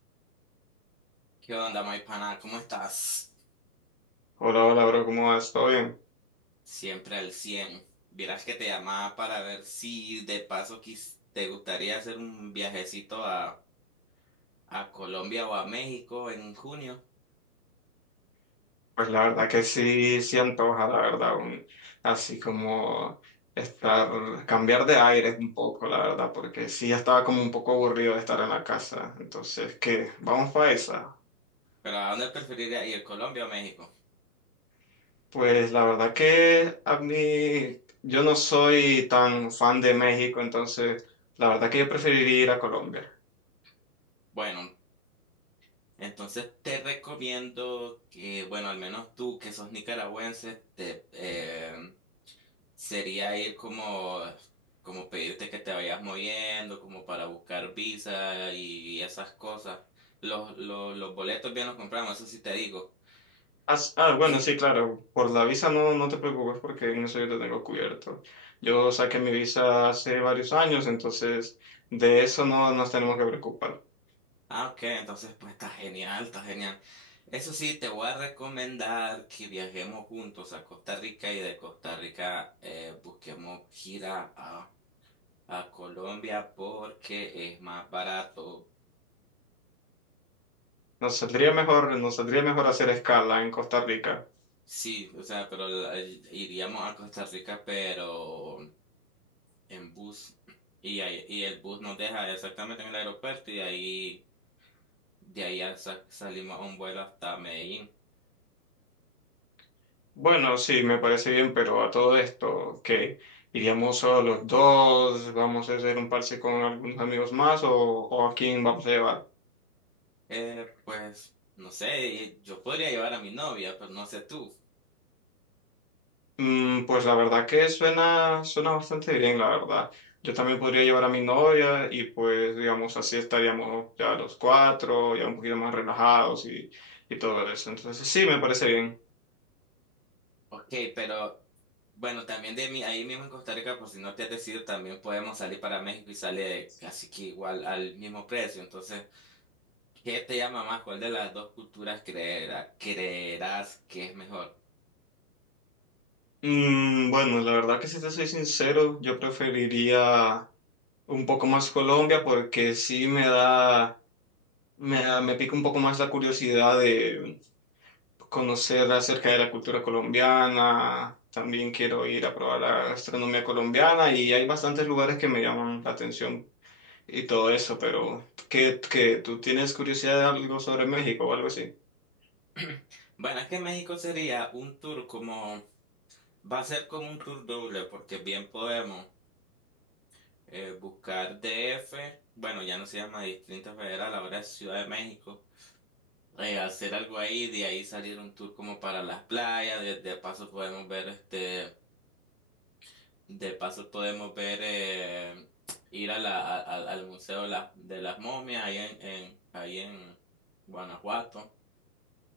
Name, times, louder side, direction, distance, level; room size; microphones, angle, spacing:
voice 1, 1.5-3.3 6.7-7.8 8.1-13.5 14.7-17.0 31.8-33.9 44.3-44.7 46.0-51.9 52.3-52.4 52.8-54.4 54.8-62.8 63.1-63.4 64.2-64.4 74.5-80.6 80.9-84.6 85.5-88.6 94.7-98.7 99.7-100.3 100.8-104.2 104.6-104.7 105.3-107.8 120.3-121.3 121.6-124.5 140.5-141.3 142.0-149.4 150.0-151.4 151.7-154.5 182.5-185.6 186.1-189.0 190.5-195.7 196.4-201.7 202.8-205.4 205.9-210.1 210.7-211.5, equal, ahead, 1.3 m, -36 dB
voice 2, 4.4-5.9 19.0-23.1 23.6-31.1 35.3-37.7 38.0-40.9 41.4-43.1 63.7-73.7 91.0-94.2 110.2-119.2 126.4-138.9 156.4-160.4 161.1-163.9 164.8-167.3 168.3-171.1 171.4-176.4 176.9-178.2 178.5-181.7, left 3 dB, 20° left, 2.0 m, -25 dB
4.9 x 4.5 x 5.1 m
figure-of-eight pair, 135°, 48 cm